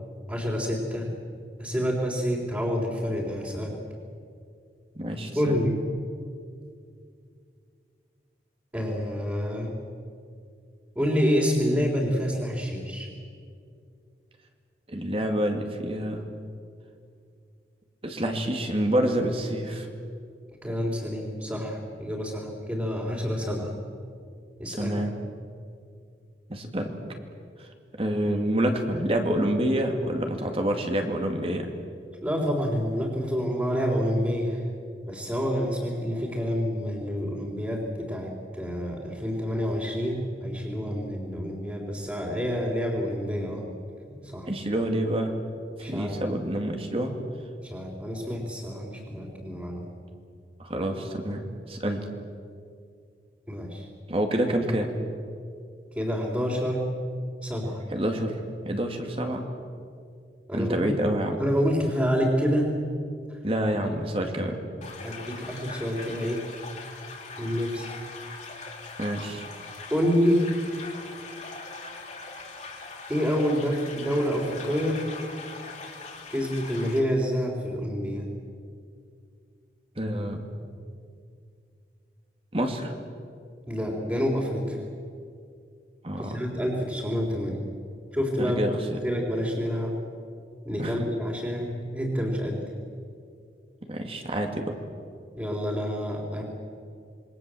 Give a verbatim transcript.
عشرة ستة. أسيبك بس إيه تعوض الفرق ده يا سعد. ماشي قول سهل. لي. آه قول لي إيه اسم اللعبة اللي فيها سلاح الشيش؟ اللعبة اللي فيها سلاح الشيش مبارزة بالسيف. كلام سليم صح، إجابة صح كده. عشرة سبعة. اسأل. تمام. أسألك، آه، الملاكمة لعبة أولمبية ولا ما تعتبرش لعبة أولمبية؟ لا طبعا الملاكمة طول عمرها لعبة أولمبية، بس هو أنا سمعت إن في كلام إن الأولمبياد بتاعت آه، ألفين وتمانية وعشرين هيشيلوها من الأولمبياد، بس هي لعبة أولمبية اه. صح. يشيلوها ليه بقى؟ مش في عارف. سبب إنهم يشيلوها؟ مش عارف، أنا سمعت الصراحة مش متأكد من المعلومة. خلاص تمام، اسألني. ماشي. هو كده كام كام؟ كده حداشر سبعة. حداشر. حداشر سبعة. أنا أنت بعيد بقول أوي يا عم. أنا بقول كفاية عليك كده. لا يا عم، سؤال كمان. هديك آخر سؤال كده إيه من نفسي. ماشي. قول لي إيه أول دولة دولة أفريقية كسبت الميدالية الذهب في الأولمبياد؟ آه، مصر. لا، جنوب أفريقيا في آه. سنة ألف وتسعمية وتمانية. شفت أنا بقى، كده قلت خسرت. لك بلاش نلعب، نكمل عشان أنت مش قد. ماشي عادي بقى. يلا أنا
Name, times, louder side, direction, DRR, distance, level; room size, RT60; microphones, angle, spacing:
voice 1, 0.3-1.1 1.6-3.7 5.4-5.7 8.7-9.7 11.0-13.1 20.6-23.7 24.6-25.0 32.2-34.6 35.1-43.6 44.1-44.5 45.8-46.1 47.6-49.9 53.5-53.9 56.0-56.9 57.4-57.8 60.5-61.0 61.4-62.7 63.8-63.9 65.0-66.4 67.4-67.9 69.9-70.4 73.1-75.0 76.3-78.3 83.7-84.8 86.2-87.6 88.1-88.6 89.0-90.0 90.7-92.6 95.4-96.4, equal, 10° right, -5 dB, 3.7 m, -28 dB
voice 2, 5.0-5.6 14.9-16.3 18.0-19.9 24.8-25.2 26.5-27.0 27.9-31.7 44.5-45.3 45.8-47.1 50.6-51.4 51.7-52.0 54.1-55.0 57.9-58.4 58.6-59.4 60.5-61.4 63.4-64.6 69.0-69.4 80.0-80.5 82.5-82.9 86.0-86.4 88.4-89.0 90.8-91.0 93.9-94.6, right 1 dB, 30° right, 4 dB, 2.4 m, -27 dB
sound 1, 64.8-77.0, left 3 dB, 40° left, 3.4 m, -41 dB
27.0 x 22.5 x 7.8 m, 2.3 s
head